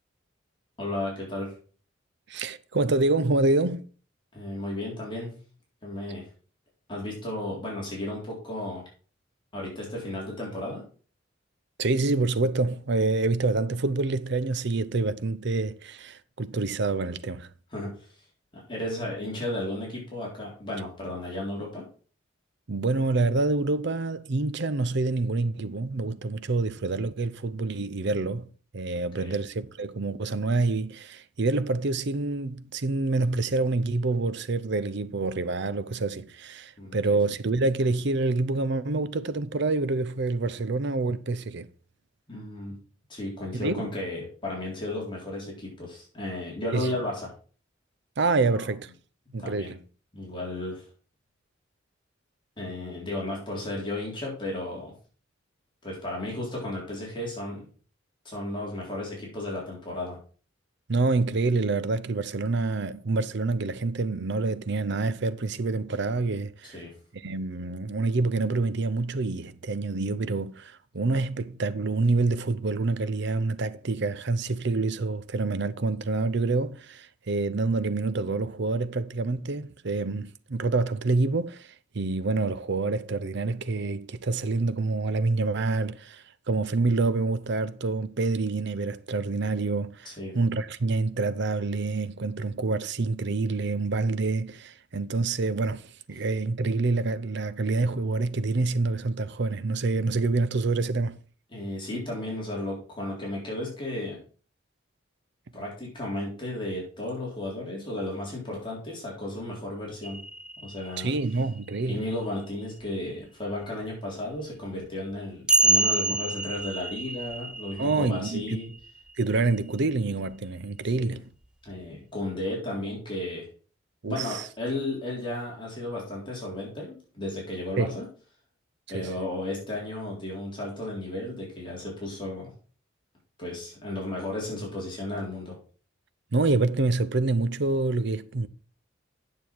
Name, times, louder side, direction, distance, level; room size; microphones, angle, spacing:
voice 1, 0.8-1.5 4.3-5.3 5.8-6.2 6.9-8.8 9.5-10.8 17.7-18.0 18.5-21.9 29.2-29.3 36.8-37.2 42.3-42.8 43.1-47.3 49.4-49.8 50.1-50.8 52.6-54.9 55.8-57.7 58.3-60.2 66.7-66.9 90.0-90.3 101.5-104.2 105.5-110.2 110.6-111.1 111.9-118.7 121.0-121.1 121.6-123.5 124.1-128.1 128.9-132.5 133.4-135.5, left 1 dB, 25° left, 3.8 m, -34 dB
voice 2, 2.3-3.8 11.8-17.5 22.7-28.5 28.7-41.7 43.5-43.9 46.7-47.0 48.2-48.9 49.3-49.8 60.9-66.8 67.1-101.2 111.0-112.1 117.8-118.6 119.2-121.3 124.0-124.5 127.8-128.0 128.9-129.1 136.3-138.5, right 3 dB, 65° right, 0.7 m, -27 dB
sound 1, 110.0-111.6 112.8-112.9 114.4-114.5 115.5-119.6 121.1-121.2, right 2 dB, 5° right, 0.3 m, -27 dB
9.2 x 6.8 x 4.6 m
head